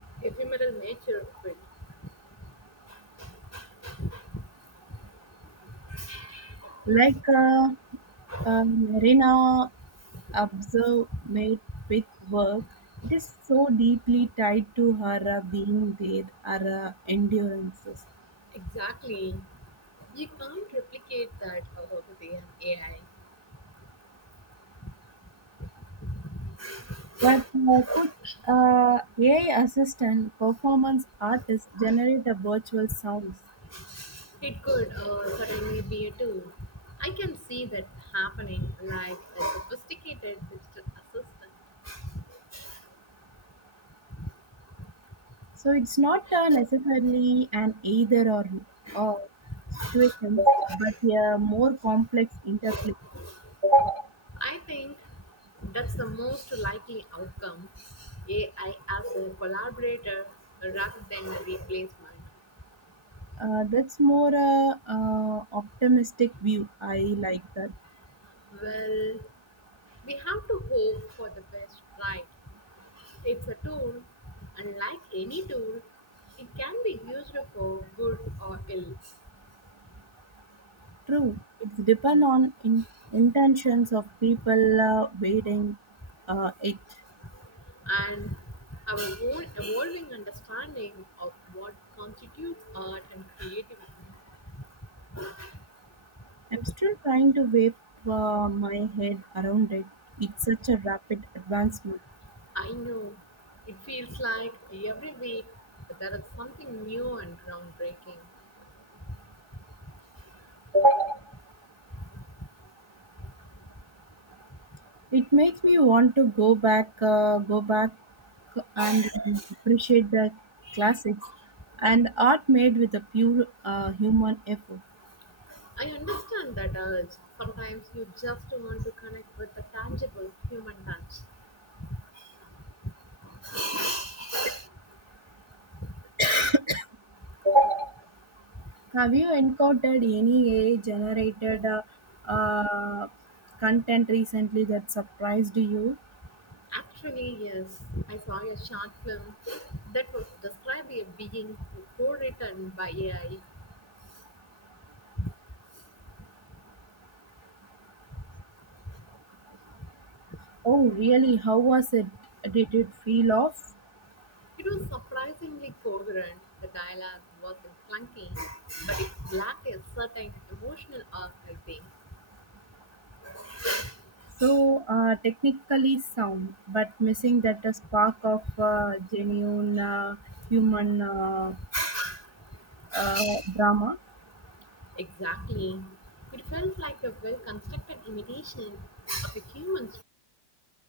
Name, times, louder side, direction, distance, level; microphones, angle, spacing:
voice 1, 0.2-1.5 3.2-3.3 3.5-4.4 5.9-6.8 7.1-7.2 8.3-8.6 9.3-9.4 13.0-13.1 18.5-19.4 20.1-23.0 26.1-27.5 27.7-28.3 31.3-31.4 31.8-32.0 33.7-36.5 37.0-37.9 38.1-39.8 40.0-40.4 41.1-41.2 41.9-42.2 42.5-42.7 44.2-44.3 46.5-46.7 48.9-49.0 49.7-50.2 50.7-50.8 52.6-53.3 54.4-55.0 55.6-57.7 58.3-60.3 60.6-61.9 68.5-69.2 70.0-71.7 72.0-72.2 73.2-74.0 74.6-75.8 76.4-78.9 81.3-81.4 87.9-88.4 88.9-90.9 91.2-91.7 92.0-93.6 95.1-95.5 102.5-103.2 103.7-105.4 106.0-107.9 118.8-119.5 120.7-120.9 125.8-127.1 127.4-129.5 129.7-131.0 133.4-134.7 146.7-153.4 155.2-155.3 164.6-166.3 166.7-167.6 167.9-170.3 170.6-171.8 173.2-173.9 174.4-174.6 181.7-182.2 182.9-183.5 185.0-185.9 186.3-188.8 189.1-190.0, equal, 10° left, 4.0 m, -34 dB
voice 2, 6.9-7.7 8.4-9.7 10.3-11.6 11.9-12.6 13.1-17.7 27.2-28.1 28.5-33.3 45.6-48.6 48.9-49.3 49.9-52.9 53.6-54.0 63.4-67.7 81.1-81.3 81.6-82.8 83.1-85.7 86.3-86.8 96.5-97.7 98.0-99.8 100.2-102.0 110.7-111.2 115.1-117.9 118.8-119.4 119.7-120.3 120.7-121.2 121.8-124.8 136.2-136.8 137.4-137.9 138.9-141.8 142.3-143.1 143.6-145.9 160.6-162.1 162.4-163.5 174.4-180.2 180.5-181.6 182.9-184.0, right 3 dB, 20° right, 1.2 m, -23 dB
omnidirectional pair, 2.0 m